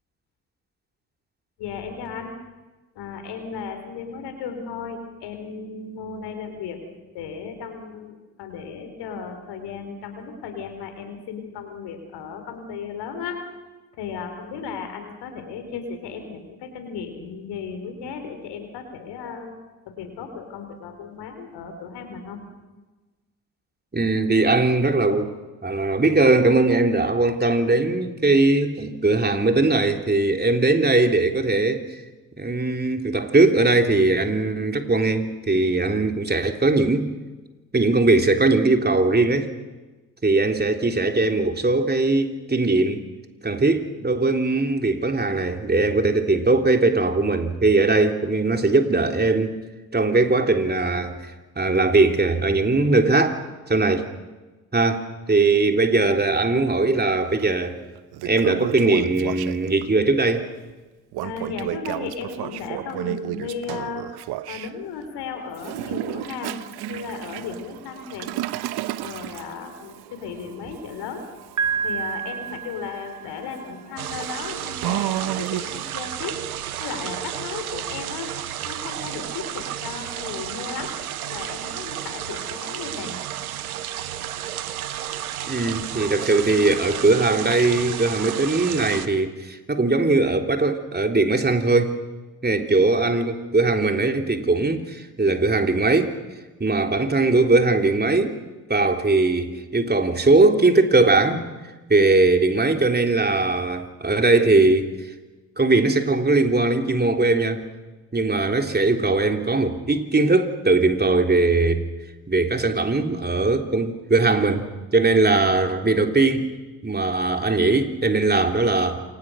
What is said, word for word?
Dạ em chào anh. À, em là sinh viên mới ra trường thôi. Em vô đây làm việc để trong à, để chờ thời gian trong cái lúc thời gian mà em xin được công việc ở công ty lớn á. Thì à, không biết là anh có thể chia sẻ cho em những cái kinh nghiệm gì quý giá để cho em có thể à, thực hiện tốt được công việc à, buôn bán ở cửa hàng mình không? Ừ, thì anh rất là, à, là biết ơn, cảm ơn em đã quan tâm đến cái cửa hàng máy tính này. Thì em đến đây để có thể um, thực tập trước ở đây thì anh rất hoan nghênh. Thì anh cũng sẽ có những có những công việc sẽ có những cái yêu cầu riêng ấy. Thì anh sẽ chia sẻ cho em một số cái kinh nghiệm cần thiết đối với việc bán hàng này để em có thể thực hiện tốt cái vai trò của mình khi ở đây, cũng như nó sẽ giúp đỡ em trong cái quá trình à, à, làm việc ở những nơi khác sau này ha. Thì bây giờ là anh muốn hỏi là bây giờ The em đã có current kinh nghiệm toilet flushing. gì chưa trước đây? À, dạ trước đây thì one point two eight em gallons per cũng flush, đã từng four point eight liters đi per à, à, flush. đứng à, sale ở nhiều cửa hàng như là ở Điện Biên Đông nè, rồi à, siêu thị Điện Máy chợ lớn. Thì à, em mặc dù là đã làm những hai nơi đó nhưng mà cái giao tiếp với lại là cách nói của em á, nó không có được thuyết phục cho người mua lắm, và em không có tại sự cái vấn đề này. Ừ, thì thật sự thì ở cửa hàng đây, cửa hàng máy tính này thì nó cũng giống như ở Bách ở Điện Máy Xanh thôi. Nè, chỗ anh, cửa hàng mình ấy thì cũng là cửa hàng điện máy, mà bản thân của cửa hàng điện máy vào thì yêu cầu một số kiến thức cơ bản về điện máy, cho nên là ở đây thì công việc nó sẽ không có liên quan đến chuyên môn của em nha, nhưng mà nó sẽ yêu cầu em có một ít kiến thức tự tìm tòi về về các sản phẩm ở công, cửa hàng mình. Cho nên là việc đầu tiên mà anh nghĩ em nên làm đó là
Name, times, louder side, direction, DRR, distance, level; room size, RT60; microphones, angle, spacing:
voice 1, 1.6-2.3 3.0-6.8 7.1-13.4 14.0-19.5 19.9-22.4 61.2-64.1 64.5-66.6 66.9-68.3 69.0-71.3 71.8-76.4 76.8-78.3 78.6-80.9 81.3-83.2, left 6 dB, 70° left, 6 dB, 4.2 m, -35 dB
voice 2, 23.9-25.3 25.6-31.8 32.4-37.1 37.7-39.5 40.2-43.0 43.4-49.6 49.9-51.2 51.6-53.4 53.7-54.1 54.7-57.8 58.2-60.5 85.5-91.9 92.4-96.1 96.6-98.4 98.7-101.4 101.9-104.9 105.6-107.6 108.1-111.9 112.3-114.7 114.9-116.5 116.8-119.0, right 3 dB, 20° right, 5 dB, 3.5 m, -20 dB
Toilet flush, 57.4-57.5 58.0-59.9 61.1-64.7 65.5-75.9, right 14 dB, 60° right, 1.1 m, -32 dB
Piano, 71.6-73.5, right 6 dB, 45° right, 3.4 m, -28 dB
sound 1, 74.0-89.1, right 11 dB, 85° right, 1.0 m, -32 dB
28.0 x 26.5 x 6.5 m, 1.2 s
hypercardioid pair, 40°, 42 cm